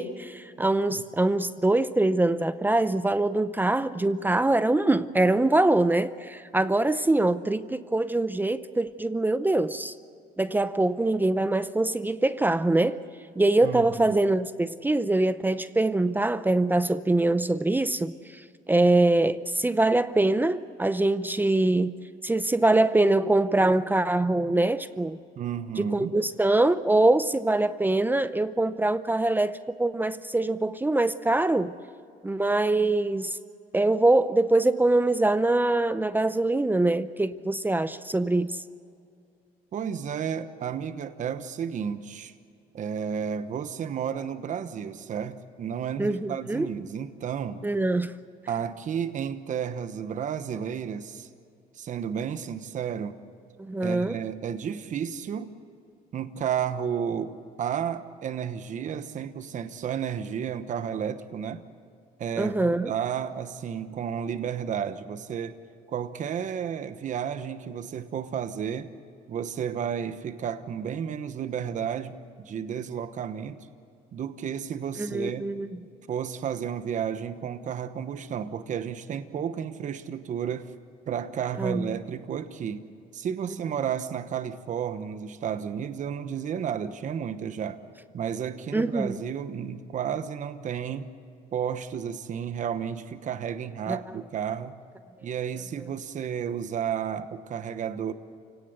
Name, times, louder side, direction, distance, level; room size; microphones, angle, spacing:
voice 1, 0.0-9.9 10.4-13.0 13.4-18.4 18.7-21.9 22.2-25.2 25.8-31.7 32.2-33.4 33.7-38.6 46.0-46.7 47.6-48.1 53.6-54.2 62.4-62.9 75.0-75.7 81.6-81.9 88.7-89.2 93.9-94.0, right 2 dB, 10° right, 0.6 m, -24 dB
voice 2, 13.6-14.2 25.4-26.2 39.7-42.3 42.7-47.7 48.5-51.3 51.7-53.1 53.8-55.5 56.1-61.6 62.2-65.6 65.9-68.9 69.3-73.7 74.1-75.4 76.1-80.7 81.1-82.9 83.1-87.8 88.1-91.1 91.5-94.8 95.2-98.1, right 8 dB, 45° right, 1.1 m, -32 dB
28.5 x 18.0 x 8.1 m
cardioid pair, 110°, 17 cm